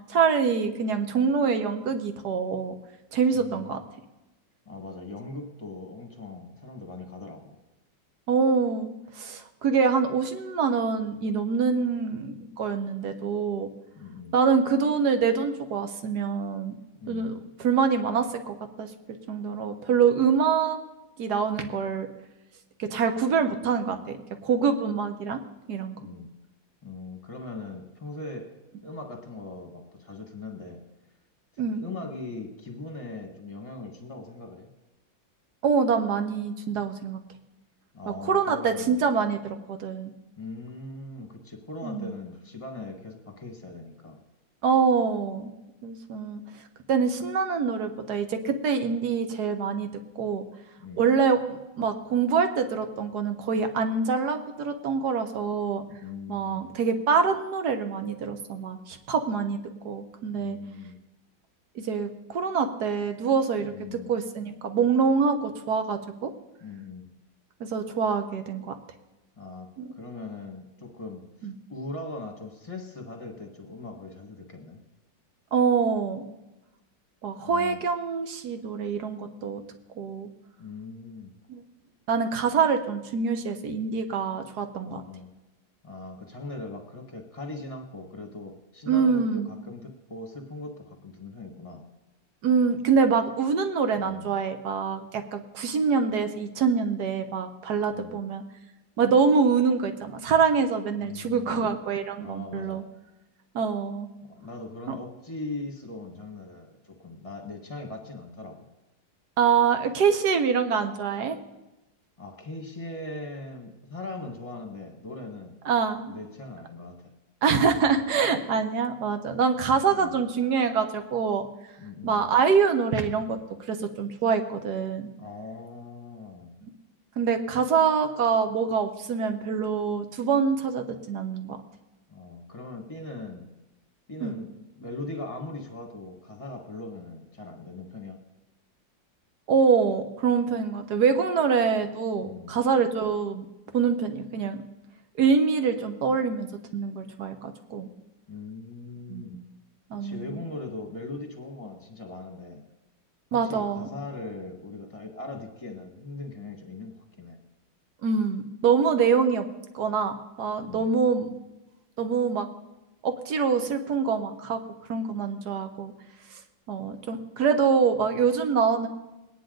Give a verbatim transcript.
차라리 그냥 종로의 연극이 더 재밌었던 것 같아. 아, 맞아. 연극도 엄청 사람들 많이 가더라고. 어, 그게 한 오십만 원이 넘는 거였는데도 음, 음, 나는 그 돈을 내 돈 주고 왔으면 음. 불만이 많았을 것 같다 싶을 정도로 별로 음악이 나오는 걸 이렇게 잘 구별 못하는 것 같아. 이렇게 고급 음악이랑 이런 거. 음. 음, 그러면은 평소에 음악 같은 거 막 또 자주 듣는데 음. 음악이 기분에 좀 영향을 준다고 생각을 해? 어, 난 많이 준다고 생각해. 막 아, 코로나 때 그러면 진짜 많이 들었거든. 음, 그치. 코로나 음. 때는 집안에 계속 박혀 있어야 되니까. 어, 그래서 그때는 신나는 노래보다 이제 그때 인디 제일 많이 듣고, 음, 원래 막 공부할 때 들었던 거는 거의 안 잘라고 들었던 거라서 막 음, 되게 빠른 노래를 많이 들었어. 막 힙합 많이 듣고. 근데 음, 이제 코로나 때 누워서 이렇게 듣고 음, 있으니까 몽롱하고 좋아가지고, 음. 그래서 좋아하게 된 것 같아. 아, 그러면은 조금 음. 우울하거나 좀 스트레스 받을 때 좀 음악을 자주 듣겠네. 어, 막 음, 허혜경 씨 노래 이런 것도 듣고, 음, 나는 가사를 좀 중요시해서 인디가 좋았던 것 같아. 아, 아, 그 장르를 막 그렇게 가리진 않고 그래도 신나는 것도 가끔 음, 듣고 슬픈 것도 가끔 듣는 편이구나. 음, 근데 막 우는 노래는 안 음, 좋아해. 막 약간 구십 년대에서 이천 년대 막 발라드 음, 보면 막 너무 우는 거 있잖아. 사랑해서 맨날 죽을 것 음. 같고 이런 건 아, 맞아. 별로. 어, 어, 나도 그런 어. 억지스러운 장르 조금 나, 내 취향에 맞진 않더라고. 아, 케이씨엠 이런 거 안 좋아해? 아, 케이씨엠 사람은 좋아하는데 노래는 내 아, 취향은 아닌 것 같아. 아니야, 맞아. 난 가사가 음, 좀 중요해가지고, 음, 막, 음. 아이유 노래 이런 것도 그래서 좀 좋아했거든. 어, 근데 가사가 뭐가 없으면 별로 두 번 찾아 듣진 않는 것 같아. 어, 그러면 B는, 응. B는 멜로디가 아무리 좋아도 가사가 별로면 잘 안 되는 편이야. 어, 그런 편인 것 같아. 외국 노래도 음, 가사를 좀 보는 편이야. 그냥 의미를 좀 떠올리면서 듣는 걸 좋아해가지고. 음, 음, 그치. 외국 나는, 노래도 멜로디 좋은 거 진짜 많은데, 확실히 맞아. 가사를 우리가 다 알아듣기에는 힘든 경향이 좀 있는 것 같긴 해. 음, 너무 내용이 없거나, 막 음, 너무, 너무 막 억지로 슬픈 거 막 하고 그런 건 안 좋아하고, 어, 좀, 그래도 막 요즘 나오는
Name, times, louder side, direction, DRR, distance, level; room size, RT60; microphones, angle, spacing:
voice 1, 0.1-2.7 3.1-3.8 8.3-13.7 14.3-16.7 17.1-18.9 19.3-20.8 21.2-22.1 22.8-24.2 24.4-25.4 25.7-26.0 31.6-31.8 35.6-37.2 38.1-40.1 41.8-42.1 44.6-45.5 45.8-46.4 46.9-49.9 50.2-50.4 51.0-55.8 56.3-59.6 59.8-60.6 61.7-66.3 67.6-68.7 69.8-69.9 71.4-71.5 75.5-76.2 77.2-79.6 80.0-80.3 81.5-81.6 82.1-85.0 88.9-89.5 92.4-98.4 99.0-102.8 103.5-104.1 109.4-111.4 115.6-116.1 117.4-121.5 122.0-123.4 123.7-125.1 126.6-126.7 127.2-131.6 134.2-134.3 139.5-143.5 143.7-144.6 145.2-147.9 149.1-149.4 149.9-150.4 153.3-153.9 158.0-159.5 159.7-161.3 162.0-162.5 163.0-164.6 164.9-165.9 166.7-168.9, right 5 dB, 65° right, 7 dB, 1.5 m, -25 dB
voice 2, 3.3-3.8 4.6-7.6 13.9-14.4 17.0-17.3 26.0-26.3 26.8-28.5 28.8-30.8 31.8-34.7 37.9-39.1 40.4-44.2 50.8-51.1 55.9-56.7 60.3-61.0 63.6-64.1 66.6-67.1 69.4-71.3 71.7-74.8 77.4-77.8 80.6-81.3 84.9-85.3 85.8-91.8 94.0-94.4 97.9-98.2 101.0-101.7 102.2-102.9 104.3-108.7 112.2-115.6 116.1-117.0 119.9-120.2 121.8-122.3 125.2-126.6 132.1-133.5 134.1-138.2 142.2-142.5 148.3-149.4 150.0-152.6 153.4-157.4 160.6-161.0, left 3 dB, 20° left, 3 dB, 1.5 m, -40 dB
21.5 x 9.8 x 3.9 m, 0.99 s
omnidirectional pair, 2.0 m